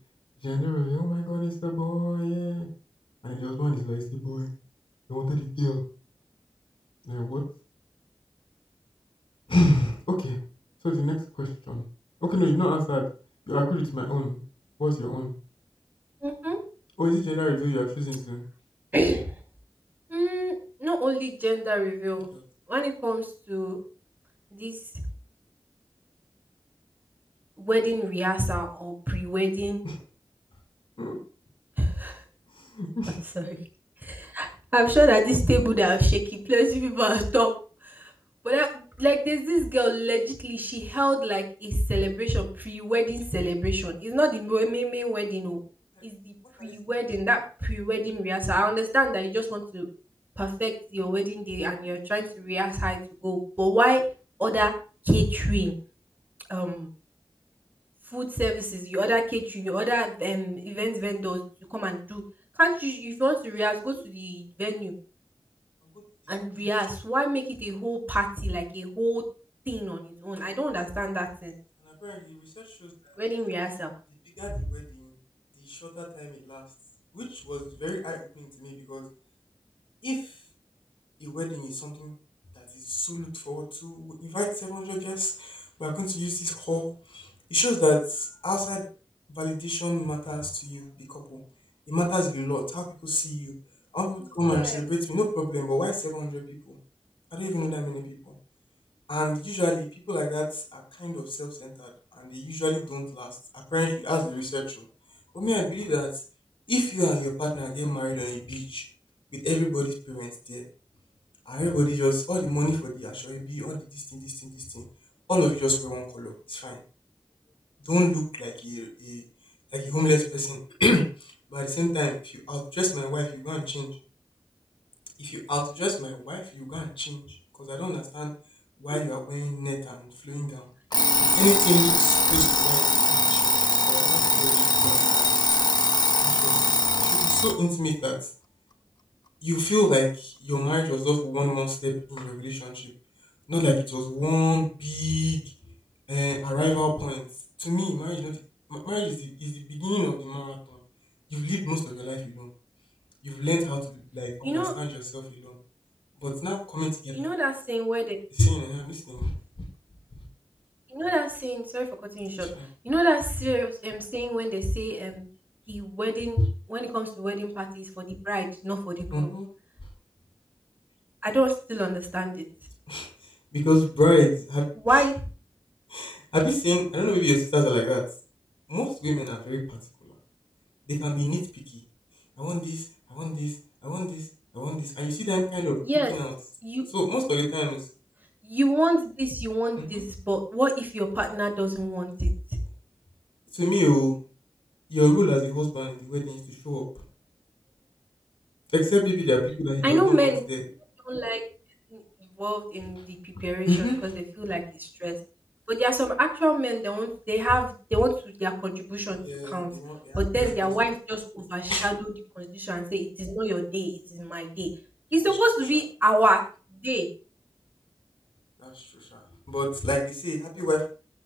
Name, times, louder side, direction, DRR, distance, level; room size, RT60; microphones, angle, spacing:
voice 1, 0.4-2.7 3.2-4.5 5.1-5.8 7.1-7.4 9.5-10.4 10.8-11.8 12.2-13.0 13.5-14.4 14.8-15.3 17.0-18.4 29.8-29.9 31.0-31.2 32.7-33.2 46.6-46.7 66.6-66.7 71.8-72.9 74.4-75.1 75.7-76.6 77.1-79.0 80.0-80.3 81.2-82.1 82.6-88.8 89.4-91.4 91.9-93.5 93.9-96.8 97.3-98.3 99.1-103.4 103.7-104.8 105.3-106.1 106.7-108.9 109.3-110.6 111.5-114.8 115.3-116.8 117.9-119.2 119.7-121.0 121.5-123.9 125.2-127.3 127.6-128.3 128.8-130.6 131.2-133.5 133.9-135.4 136.2-136.7 137.0-138.2 139.4-142.9 143.5-145.4 146.1-147.2 147.6-148.4 148.7-150.8 151.3-152.5 153.2-155.5 156.2-157.2 158.4-159.3 162.4-162.6 168.6-168.8 169.1-169.5 172.9-173.1 173.5-174.7 174.9-175.0 175.9-178.0 178.7-179.8 180.0-180.1 180.9-181.4 182.4-182.8 183.1-183.5 183.8-184.2 184.5-185.8 186.1-186.3 186.9-187.9 189.8-190.0 193.5-194.2 194.9-196.8 198.7-200.6 203.7-204.0 209.2-210.7 211.7-211.9 218.6-218.8 219.1-219.2 219.5-220.9, left 1 dB, 75° left, 3 dB, 5.3 m, -27 dB
voice 2, 16.2-16.6 18.9-19.3 20.1-20.5 20.8-22.3 22.7-23.8 24.5-25.0 27.6-29.8 31.8-32.2 33.3-33.6 34.0-37.5 37.8-38.1 38.4-45.6 46.0-46.3 46.6-49.9 50.4-53.0 53.2-54.0 54.4-54.7 55.0-55.7 56.5-56.9 58.1-61.4 61.7-62.2 62.6-64.9 66.3-69.2 69.7-71.5 73.2-73.9 74.5-74.6 94.5-94.8 132.3-132.4 154.4-154.7 157.1-158.2 160.9-161.9 162.1-162.5 162.8-165.3 165.7-166.4 166.7-169.3 171.2-172.4 174.8-175.2 185.8-186.1 186.6-186.8 188.4-192.3 199.8-200.4 201.0-201.4 201.9-202.0 202.4-204.1 204.4-205.2 205.7-208.1 208.4-209.2 209.5-209.7 210.1-214.7 215.1-216.4 216.7-217.1, right 1 dB, 20° right, 1 dB, 6.5 m, -26 dB
Alarm, 130.9-137.6, left 2 dB, 50° left, 1.2 m, -21 dB
17.0 x 16.0 x 2.4 m, 0.35 s
wide cardioid pair, 60°, 9 cm